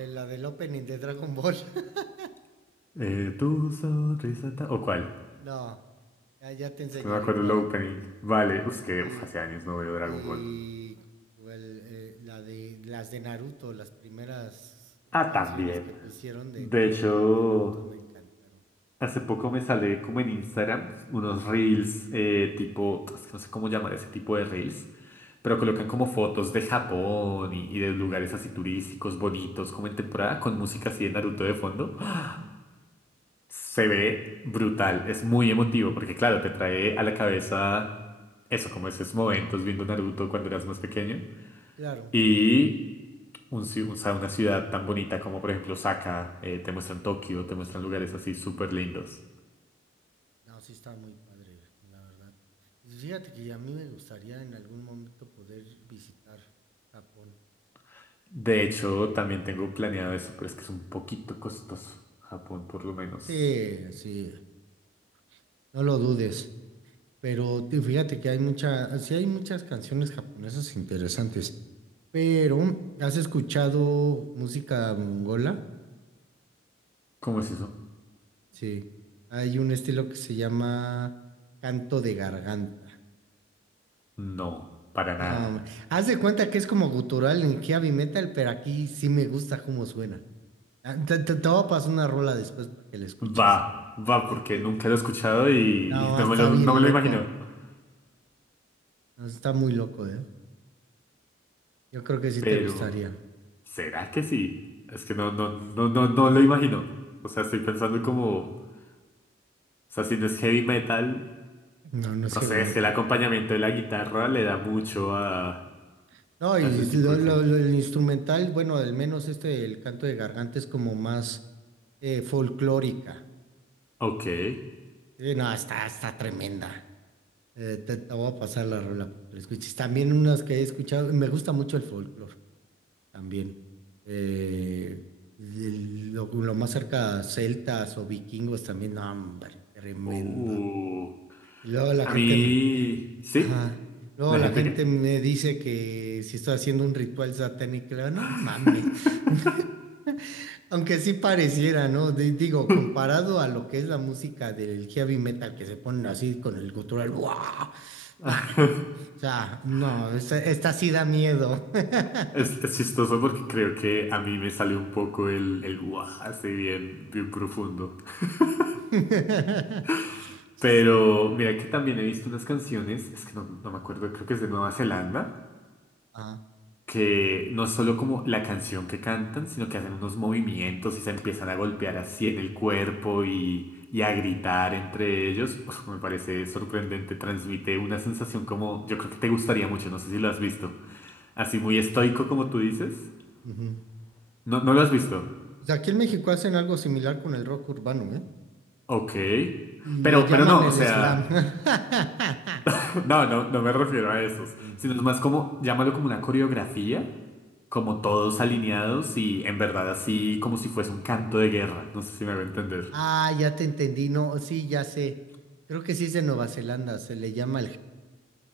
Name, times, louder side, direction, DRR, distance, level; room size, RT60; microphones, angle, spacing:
voice 1, 0.0-2.3 5.4-5.8 6.4-7.6 9.0-9.3 10.0-11.0 11.4-14.5 15.3-15.7 16.0-17.2 41.8-42.1 47.7-47.8 50.5-51.6 51.9-52.3 52.9-55.1 55.4-56.0 56.3-56.4 57.2-57.3 63.3-64.4 65.7-66.5 67.2-71.5 72.1-75.6 78.6-78.8 79.3-81.1 81.6-83.0 85.2-90.2 90.8-93.1 94.3-94.6 95.9-97.2 99.2-100.3 101.9-103.1 110.7-110.8 111.9-113.0 116.4-121.4 122.0-123.2 125.2-126.8 127.6-132.3 133.1-133.5 134.1-135.0 135.4-140.6 141.6-142.5 143.4-143.7 144.2-148.8 149.3-149.4 150.1-158.6 159.2-162.5 168.9-169.9 170.8-171.0 176.1-176.4 193.4-193.8 195.6-198.2 199.8-202.6 204.5-205.1 212.9-215.2 215.7-217.8, right 6 dB, 85° right, 14 dB, 0.3 m, -28 dB
voice 2, 3.0-5.1 7.0-10.4 15.1-15.9 16.6-17.8 19.0-23.0 23.3-24.8 25.1-32.4 33.5-37.9 38.5-41.2 42.1-42.7 43.5-49.2 58.3-61.9 62.2-63.3 77.2-77.7 84.2-84.7 84.9-85.5 93.2-93.7 94.0-97.2 102.4-102.8 103.7-104.5 104.9-106.9 107.2-108.5 109.9-111.2 112.3-115.6 116.6-116.7 117.1-117.2 124.0-124.6 140.1-141.1 142.1-143.5 144.3-144.7 148.2-149.2 149.5-149.6 152.7-152.8 158.2-158.8 159.7-160.0 162.3-168.8 169.9-170.4 170.6-175.3 176.9-183.6 183.9-193.0 194.5-195.3 198.9-199.5 199.8-201.1 202.7-207.1 207.7-212.9, left 1 dB, 10° left, 6 dB, 0.3 m, -26 dB
5.8 x 3.8 x 5.8 m, 1.3 s
head